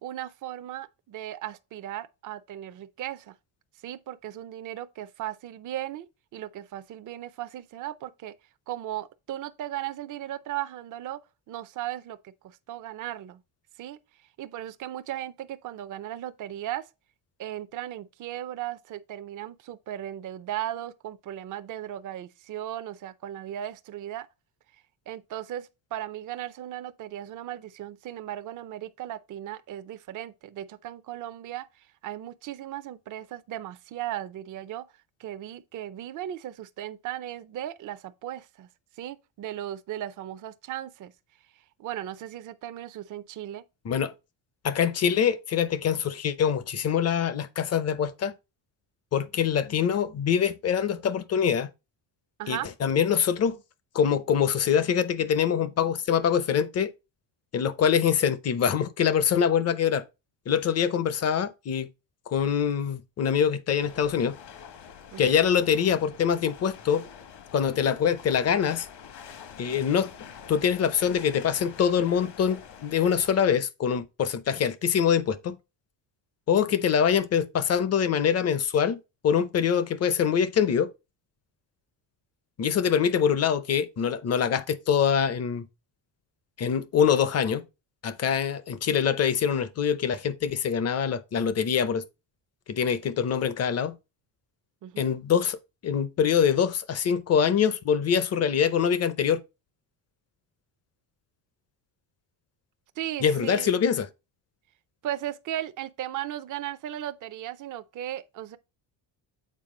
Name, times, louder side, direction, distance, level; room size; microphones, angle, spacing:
voice 1, 0.0-3.3 3.8-6.1 6.3-8.3 8.7-11.2 11.5-13.4 13.8-14.0 14.4-16.9 17.4-24.3 25.1-34.9 35.2-38.7 39.0-41.1 41.8-43.7 52.4-52.7 65.1-65.4 94.8-95.1 103.0-103.7 105.0-108.6, right 12 dB, 45° right, 0.6 m, -36 dB
voice 2, 44.6-48.3 49.1-51.7 52.5-53.6 53.9-56.9 57.5-60.0 60.5-61.9 62.3-64.4 65.2-67.1 67.5-68.9 69.6-70.1 70.5-75.6 76.5-79.0 79.2-80.9 82.6-85.7 86.6-87.6 88.0-92.0 92.7-94.0 95.0-95.6 95.8-99.4 103.2-104.1, left 7 dB, 35° left, 0.7 m, -24 dB
sound 1, 63.8-73.4, left 7 dB, 60° left, 1.3 m, -46 dB
7.5 x 4.6 x 3.7 m
cardioid pair, 155°, 45 cm